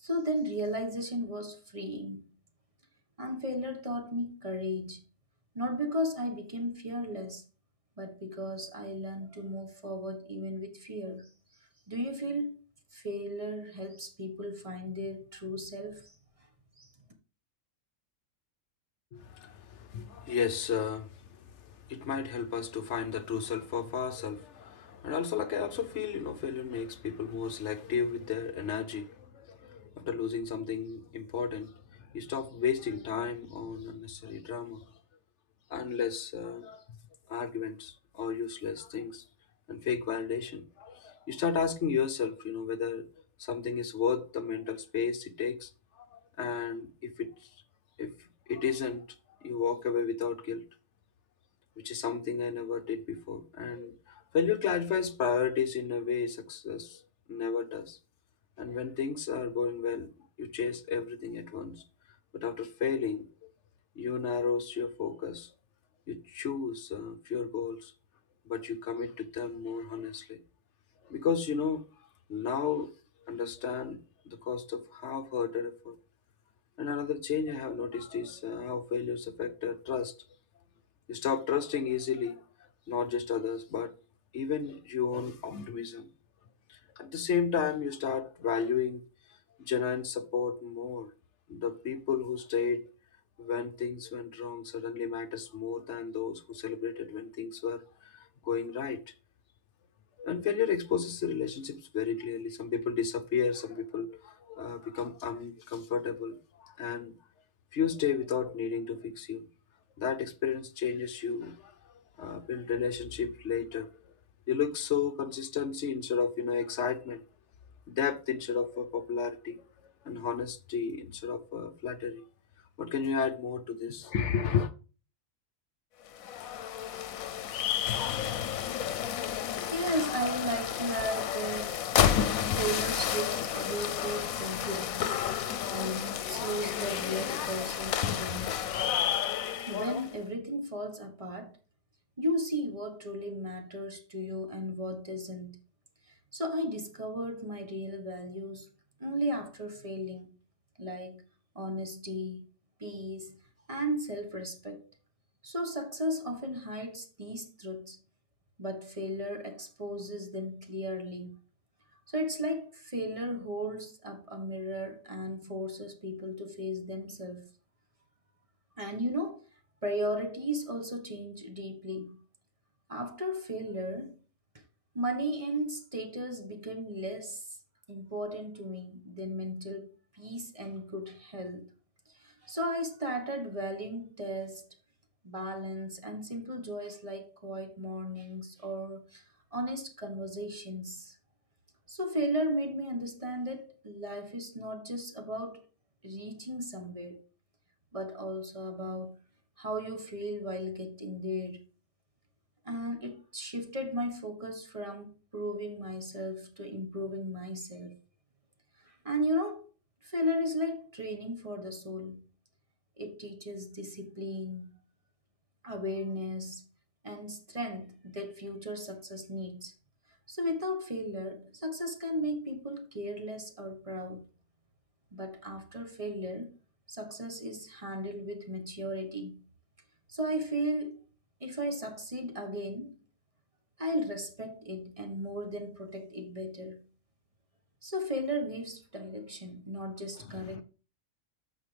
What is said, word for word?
So then realization was freeing. And failure taught me courage. Not because I became fearless, but because I learned to move forward even with fear. Do you feel failure helps people find their true self? Yes, uh, it might help us to find the true self of ourselves. And also, like I also feel, you know, failure makes people more selective with their energy. After losing something important, you stop wasting time on unnecessary drama, endless uh, arguments, or useless things, and fake validation. You start asking yourself, you know, whether something is worth the mental space it takes, and if it's if it isn't, you walk away without guilt, which is something I never did before. And failure clarifies priorities in a way success never does. And when things are going well, you chase everything at once. But after failing, you narrows your focus. You choose uh, fewer goals, but you commit to them more honestly. Because you know, now understand the cost of half-hearted effort. And another change I have noticed is uh, how failures affect uh, trust. You stop trusting easily, not just others, but even your own optimism. At the same time, you start valuing genuine support more. The people who stayed when things went wrong suddenly matters more than those who celebrated when things were going right. And failure exposes the relationships very clearly. Some people disappear, some people uh, become uncomfortable, and few stay without needing to fix you. That experience changes you, uh, build relationships later. You look so consistency instead of you know excitement, depth instead of uh, popularity, and honesty instead of uh, flattery. What can you add more to this? Yes, I would like to add that failure stages obviously simple and slows the real person down. When everything falls apart, you see what truly matters to you and what doesn't. So I discovered my real values only after failing, like honesty, peace, and self respect. So success often hides these truths, but failure exposes them clearly. So it's like failure holds up a mirror and forces people to face themselves. And you know, priorities also change deeply. After failure, money and status became less important to me than mental peace and good health. So I started valuing taste, balance, and simple joys like quiet mornings or honest conversations. So failure made me understand that life is not just about reaching somewhere, but also about how you feel while getting there. And it shifted my focus from proving myself to improving myself. And you know, failure is like training for the soul. It teaches discipline, awareness, and strength that future success needs. So without failure, success can make people careless or proud. But after failure, success is handled with maturity. So I feel if I succeed again, I'll respect it and more than protect it better. So failure gives direction, not just correct.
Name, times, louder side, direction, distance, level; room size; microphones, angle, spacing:
voice 1, 0.0-2.2 3.2-5.0 5.5-7.4 8.0-11.3 11.9-12.6 12.9-16.1 16.8-16.9 128.2-128.3 129.7-131.8 132.4-138.7 139.6-141.5 142.2-145.6 146.1-148.7 149.0-150.3 150.8-151.2 151.5-152.5 152.8-153.4 153.7-154.9 155.4-158.0 158.6-161.4 162.1-167.5 168.8-169.4 169.8-172.2 172.9-174.2 174.9-177.6 177.9-181.7 182.1-184.7 185.2-191.2 191.9-195.7 196.0-197.2 197.9-199.2 199.6-201.6 202.6-208.0 208.8-209.6 210.0-212.2 213.0-214.7 215.6-216.7 217.0-219.7 220.3-224.2 225.1-226.5 226.9-229.4 230.1-231.0 231.4-232.9 233.8-236.8 237.8-240.6, equal, 25° right, 1.4 m, -35 dB
voice 2, 19.1-34.8 35.7-36.8 37.3-39.2 39.7-43.1 43.4-45.7 46.0-47.3 48.0-49.1 49.4-50.6 51.8-57.0 57.3-58.0 58.6-60.1 60.4-61.8 62.3-63.3 64.0-65.5 66.1-67.9 68.5-70.4 71.0-71.8 72.3-72.9 73.2-74.0 74.3-75.9 76.8-80.1 81.1-82.4 82.9-83.9 84.3-86.1 86.7-89.0 89.6-91.1 91.5-92.8 93.4-99.1 100.2-107.1 107.7-109.5 110.0-111.7 112.2-113.9 114.5-117.2 117.9-119.6 120.0-122.2 122.8-124.7 240.2-240.6, left 7 dB, 60° left, 1.0 m, -33 dB
sound 1, 126.1-140.2, left 10 dB, 90° left, 1.1 m, -31 dB
13.5 x 4.5 x 3.3 m
omnidirectional pair, 1.4 m